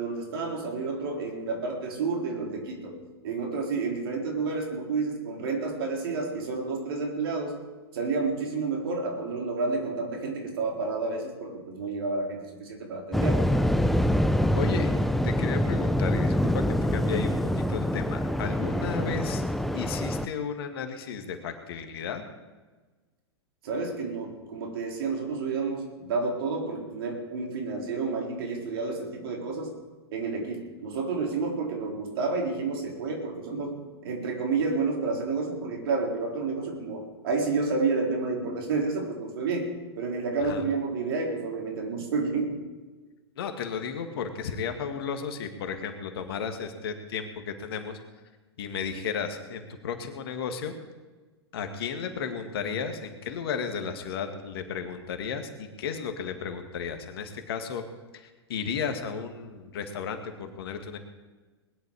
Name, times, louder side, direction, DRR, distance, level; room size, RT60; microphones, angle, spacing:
voice 1, 0.0-2.9 3.2-7.6 7.9-13.4 18.7-18.8 23.6-29.7 30.1-33.8 34.0-42.6, right 4 dB, 60° right, 1 dB, 4.2 m, -30 dB
Waves surf, 13.1-20.3, equal, ahead, 0.6 m, -25 dB
voice 2, 14.6-14.9 15.2-16.7 16.9-19.4 19.7-22.2 40.4-40.6 43.4-48.0 48.6-50.7 51.5-57.8 58.1-61.0, left 6 dB, 60° left, 6 dB, 2.0 m, -34 dB
20.5 x 11.0 x 4.9 m, 1.3 s
hypercardioid pair, 105°, 14 cm